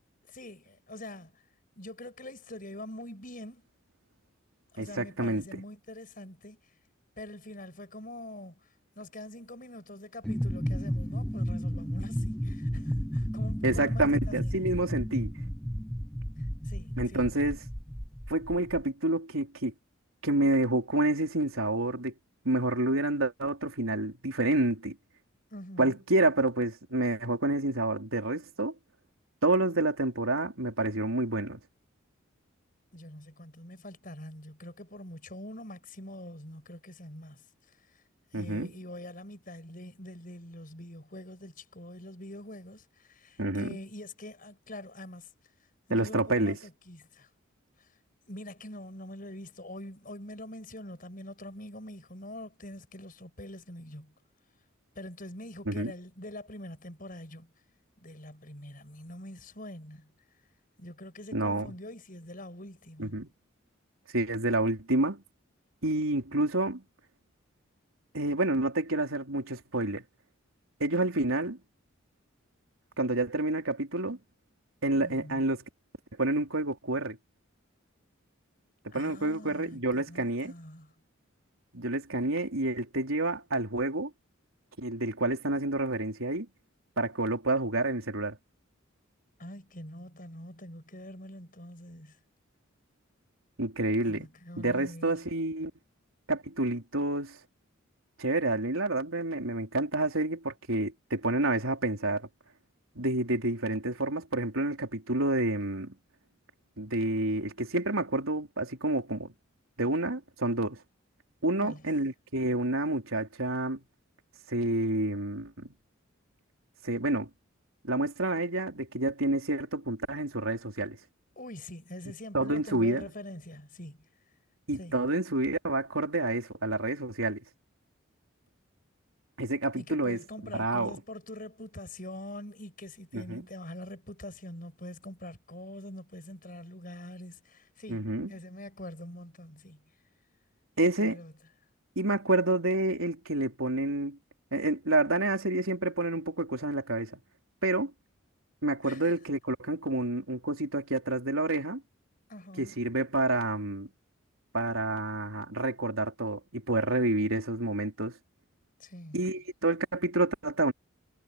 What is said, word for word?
Sí, o sea, yo creo que la historia iba muy bien, o sea, me parece Exactamente. muy interesante, pero el final fue como, nos quedan cinco minutos de capítulo, ¿qué hacemos? No, pues resolvámoslo así, como un poema Exactamente así así. mismo sentí. Sí, sí, Entonces, fue como el capítulo que, que, que me dejó con ese sinsabor de mejor le hubieran dado otro final diferente. ujú, Cualquiera, pero pues me dejó con ese sinsabor. De resto, todos los de la temporada me parecieron muy buenos. yo no sé cuántos me faltarán, yo creo que por mucho uno, máximo dos, no creo que sean más. Eh, Ujú, y voy a la mitad del de, del de los videojuegos, del chico de los videojuegos. ujú. Eh, y es que, ah, claro, además, De los yo como tropeles. masoquista, mira que no, no me lo he visto. Hoy, hoy me lo mencionó también otro amigo, me dijo, no, tienes que los tropeles, que no, y yo. Pero entonces me dijo que era Ujú. el de la primera temporada, y yo, de la primera, a mí no me suena. Yo creo que se No. confundió y si es de la última. Ujú. Sí, es de la última. Y incluso, eh, bueno, no te quiero hacer mucho spoiler. Ellos al final, cuando ya termina el capítulo, en, la- en, Ujú. en los que te ponen un código Q R. Te ponen un código Q R, Ay, yo lo qué escaneé, nota. yo lo escaneé y él te lleva al juego que, del cual están haciendo referencia ahí para que vos lo puedas jugar en el celular. Ay, qué nota, no, tengo que vérmelo entonces. Tengo Increíble. que De resto, ver. así, capitulitos chévere. A mí la verdad me, me, me encanta esa serie porque te ponen a veces a pensar de, de, de diferentes formas. Por ejemplo, en el capítulo de, mm, de el que siempre me acuerdo así como, como de una, son dos. ¿Cuál Uno en es? el que una muchacha se, mm, se, bueno, la muestran a ella de que ella tiene cierto puntaje en sus redes sociales. Uy, sí, ese Y siempre todo lo en su tengo de vida, referencia, sí, y sí. todo en su vida va acorde a eso, a las redes sociales. Ese Y que capítulo puedes es comprar cosas bravo. por tu reputación y que si tiene, Ujú, te baja la reputación, no puedes comprar cosas, no puedes entrar a lugares. Sí, ujú. ese me acuerdo un montón, sí. ¿Cuál Ese, otra? y me acuerdo de el que le ponen, en- en- la verdad en esa serie siempre ponen un poco de cosas en la cabeza, pero me acuerdo del que le colocan como un, un cosito aquí atrás de la oreja que Ajá. sirve para, mm, para recordar todo y poder revivir esos momentos. Sí. Y todo el capítulo trata de una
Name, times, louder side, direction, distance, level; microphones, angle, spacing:
voice 1, 0.3-1.4 1.8-3.6 4.7-6.6 7.2-8.7 9.0-14.7 16.6-17.3 25.5-26.0 32.9-38.0 38.3-45.3 45.9-47.3 47.8-47.9 48.3-54.1 54.9-57.5 58.0-60.1 60.8-63.3 75.0-75.5 78.9-80.9 89.4-92.2 94.1-95.3 111.6-111.8 121.4-124.1 124.7-125.0 129.8-139.8 140.8-141.3 148.8-149.1 152.3-152.8 158.8-159.3, left 1 dB, 40° left, 7.4 m, -44 dB
voice 2, 4.8-5.4 13.6-15.3 17.0-17.6 18.3-19.7 20.2-22.1 22.4-24.9 25.8-28.7 29.4-31.6 38.3-38.7 43.4-43.8 45.9-46.6 55.7-55.9 61.3-61.7 63.0-63.3 64.1-65.2 65.8-66.8 68.1-70.0 70.8-71.6 73.0-74.2 74.8-75.6 76.2-77.2 78.9-80.5 81.7-84.1 84.8-86.5 87.0-88.4 93.6-94.3 94.6-95.7 96.3-97.4 98.2-102.3 103.0-105.9 106.8-109.3 109.8-110.8 111.4-113.8 114.5-115.7 116.8-117.3 117.8-121.0 122.3-123.0 124.7-127.4 129.4-130.2 130.5-130.9 133.1-133.4 137.9-138.3 140.8-141.2 142.0-144.2 144.5-147.2 147.6-147.9 148.6-151.8 152.6-153.9 154.5-158.2 159.1-160.7, right 2 dB, 85° right, 4.1 m, -28 dB
sound 1, 10.2-18.8, equal, 5° left, 1.1 m, -33 dB
head